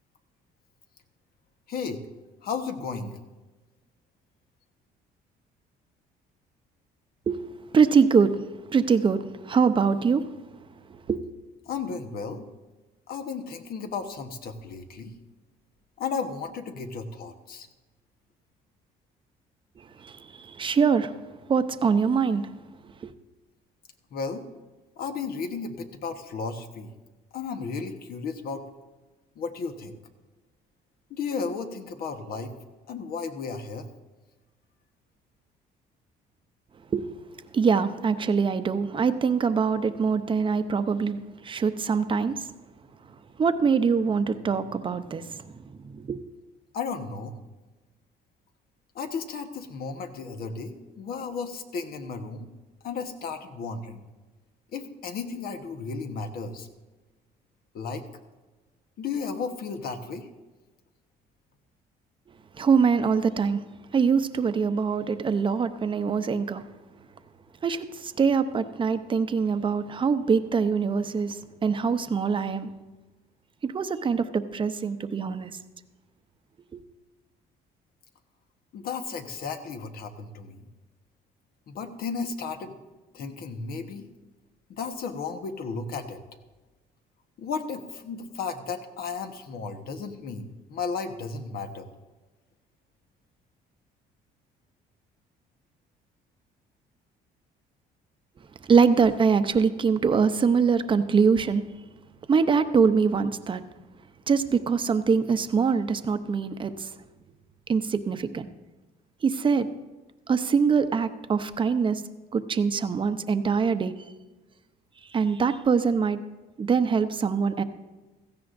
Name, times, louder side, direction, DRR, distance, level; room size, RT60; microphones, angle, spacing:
voice 1, 1.7-2.0 2.4-3.2 11.6-12.5 13.1-15.1 16.0-17.7 24.1-24.5 25.0-26.9 27.3-28.7 29.4-29.9 31.1-32.5 32.9-33.9 46.7-47.3 48.9-52.5 52.8-54.0 54.7-56.7 57.7-58.1 59.0-60.3 78.7-80.7 81.7-82.7 83.1-84.1 84.7-86.2 87.4-91.9, left 5 dB, 65° left, 7 dB, 1.3 m, -34 dB
voice 2, 7.7-8.4 8.7-10.2 11.1-11.2 20.0-21.1 21.5-22.4 23.0-23.1 36.9-37.0 37.5-41.2 41.4-42.3 43.4-45.4 45.8-46.2 62.6-63.6 63.9-66.6 67.6-72.7 73.6-75.5 98.7-101.6 102.3-103.6 104.3-106.9 107.7-108.5 109.2-109.7 110.3-112.0 112.3-113.9 115.1-116.2 116.6-117.6, right 5 dB, 30° right, 10 dB, 0.7 m, -23 dB
16.5 x 14.5 x 2.6 m, 1.2 s
cardioid pair, 110°, 17 cm